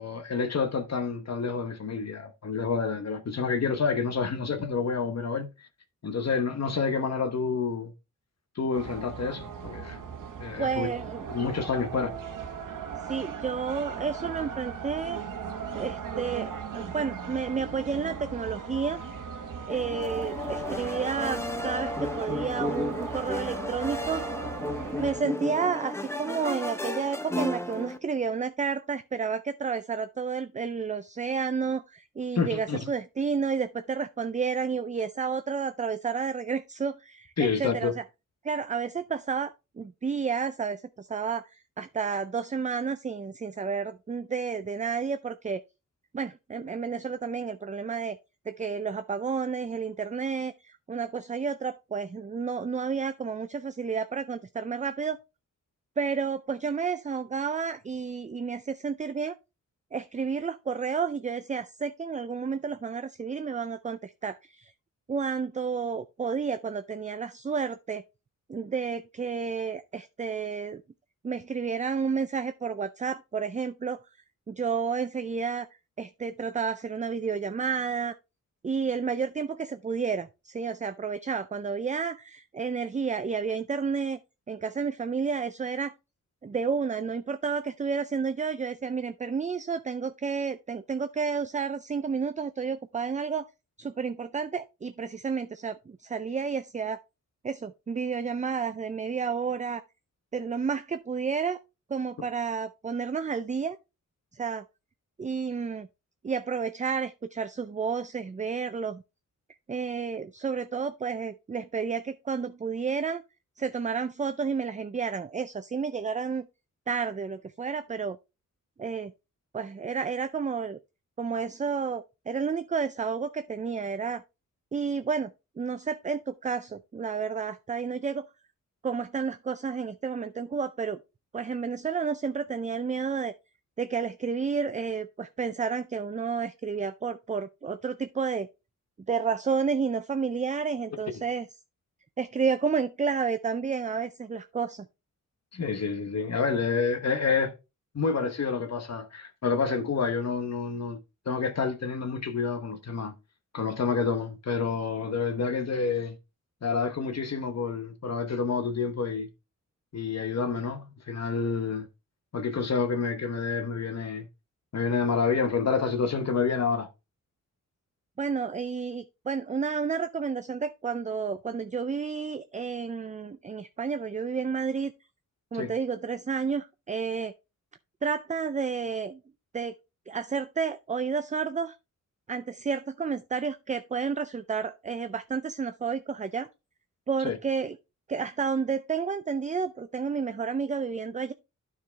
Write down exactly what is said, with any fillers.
O el hecho de estar tan, tan lejos de mi familia, tan lejos de, la- de las personas que quiero, ¿sabes? Que no, sabe- no sé cuándo lo voy a volver a ver. Entonces, no, no sé de qué manera tú, tú enfrentaste eso, porque eh, estuviste Pues muchos años fuera. sí, yo eso lo enfrenté, este, bueno, me, me apoyé en la tecnología, eh, escribía cada vez que podía un, un correo electrónico. Me sentía así como en aquella época en la que uno escribía una carta, esperaba que atravesara todo el, el océano y llegase a su destino y después te respondieran y, y esa otra atravesara de regreso, Sí, etcétera. O exacto. sea, claro, a veces pasaba días, a veces pasaba hasta dos semanas sin, sin saber de, de nadie porque, bueno, en, en Venezuela también el problema de, de que los apagones, el internet, una cosa y otra, pues no, no había como mucha facilidad para contestarme rápido, pero pues yo me desahogaba y, y me hacía sentir bien escribir los correos y yo decía, sé que en algún momento los van a recibir y me van a contestar. Cuando podía, cuando tenía la suerte de que este, me escribieran un mensaje por WhatsApp, por ejemplo, yo enseguida este, trataba de hacer una videollamada y el mayor tiempo que se pudiera, ¿sí? O sea, aprovechaba. Cuando había energía y había internet en casa de mi familia, eso era de una, no importaba qué estuviera haciendo yo, yo decía, miren, permiso, tengo que, ten- tengo que usar cinco minutos, estoy ocupada en algo súper importante y precisamente, o sea, salía y hacía eso, videollamadas de media hora, de lo más que pudiera, como para ponernos al día, o sea, y, mm, y aprovechar, escuchar sus voces, verlos. Eh, sobre todo, pues les pedía que cuando pudieran se tomaran fotos y me las enviaran. Eso, así me llegaran tarde o lo que fuera, pero eh, pues era, era como, como eso, era el único desahogo que tenía, era, y bueno, no sé en tu caso, la verdad, hasta ahí no llego, cómo están las cosas en este momento en Cuba, pero pues en Venezuela uno siempre tenía el miedo de, de que al escribir, eh, pues pensaran que uno escribía por, por otro tipo de, de razones y no familiares, Sí, entonces escribía como en clave también a veces las cosas. sí, sí, sí, sí. A ver, eh, eh, es muy parecido a lo que pasa, lo que pasa en Cuba. Yo no, no, no tengo que estar teniendo mucho cuidado con los temas, con los temas que tomo. Pero de verdad que te, te agradezco muchísimo por, por haberte tomado tu tiempo y, y ayudarme, ¿no? Al final, cualquier consejo que me, que me des me viene, me viene de maravilla enfrentar esta situación que me viene ahora. Bueno, y bueno, una, una recomendación de cuando, cuando yo viví en, en España, pues yo viví en Madrid, como te Sí, digo, tres años, eh, trata de, de hacerte oídos sordos ante ciertos comentarios que pueden resultar eh, bastante xenofóbicos allá, sí, porque que hasta donde tengo entendido, porque tengo mi mejor amiga viviendo allá,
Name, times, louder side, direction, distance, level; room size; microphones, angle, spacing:
voice 1, 0.0-5.7 6.0-7.9 8.6-10.0 10.4-10.9 11.3-12.1 32.4-32.8 37.4-37.9 145.5-147.5 147.9-151.0 151.3-153.1 153.5-156.1 156.6-159.3 159.9-161.9 162.3-164.3 164.7-166.9 175.5-175.7 187.2-187.4, left 5 dB, 55° left, 1.0 m, -28 dB
sound 1, 8.7-25.2, right 7 dB, 75° right, 1.2 m, -38 dB
voice 2, 10.6-11.3 13.1-15.2 15.7-19.0 19.7-24.2 25.0-38.0 38.4-45.6 46.1-48.2 48.5-55.2 56.0-59.3 59.9-64.7 65.1-68.0 68.5-70.8 71.2-74.0 74.5-75.7 76.0-78.1 78.6-84.2 84.5-85.9 86.4-93.5 93.8-97.0 97.4-99.8 100.3-101.6 101.9-103.8 104.3-104.6 105.2-105.9 106.2-109.0 109.7-113.2 113.6-116.5 116.9-118.2 118.8-119.1 119.5-120.8 121.2-124.2 124.7-125.3 125.6-128.3 128.8-131.0 131.3-133.3 133.8-138.5 139.1-141.4 142.2-144.9 168.2-174.9 175.5-177.3 178.0-179.2 179.5-179.7 180.1-181.7 182.3-186.5 187.1-187.8 188.1-191.3, right 6 dB, 25° right, 0.4 m, -31 dB
sound 2, 19.7-28.0, left 2 dB, 10° left, 0.7 m, -33 dB
12.0 x 4.8 x 3.2 m
wide cardioid pair, 155°, 32 cm